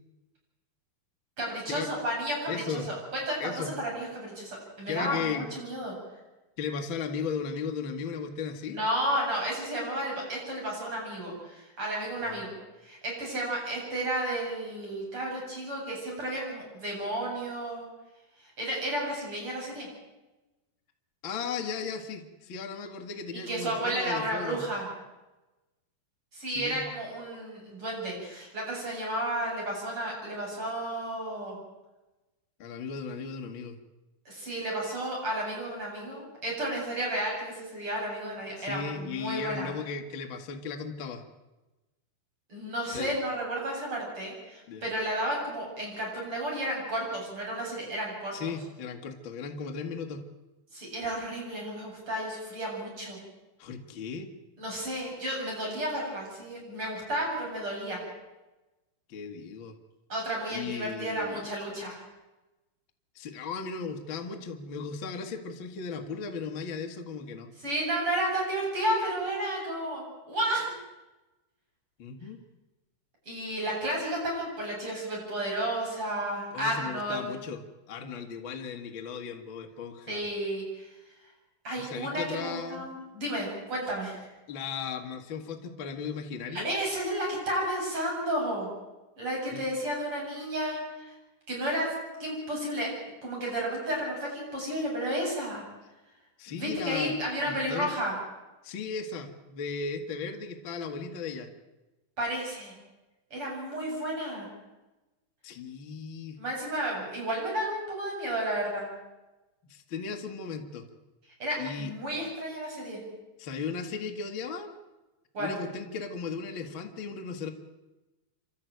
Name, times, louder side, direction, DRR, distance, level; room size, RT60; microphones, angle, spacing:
voice 1, 1.4-5.9 8.7-12.5 12.8-17.9 18.6-19.9 23.3-24.9 26.3-31.6 34.3-39.7 42.5-48.4 50.7-53.2 54.6-58.0 60.1-62.0 67.6-70.7 73.3-77.3 80.1-80.9 81.6-84.3 86.5-88.7 89.2-91.2 91.5-91.9 92.2-92.9 93.2-95.6 96.5-98.2 102.2-102.7 103.3-104.5 106.4-108.9 111.4-113.0 115.3-115.5, right 1 dB, 35° right, -2 dB, 8.9 m, -32 dB
voice 2, 2.5-2.9 3.4-3.7 4.9-5.6 6.6-8.8 12.2-12.5 21.2-24.6 26.5-26.8 32.6-33.8 38.6-41.2 42.9-43.2 44.7-44.8 48.3-50.2 53.6-54.3 59.1-59.8 60.5-61.4 63.2-67.5 72.0-72.4 76.5-77.6 77.9-80.2 81.8-82.9 84.5-86.7 89.5-89.6 96.4-97.9 98.6-101.5 105.4-106.4 109.6-110.8 111.6-111.9 113.4-114.7 115.4-117.5, left 5 dB, 45° left, 4 dB, 1.7 m, -36 dB
29.0 x 12.5 x 9.2 m, 1.1 s
omnidirectional pair, 4.3 m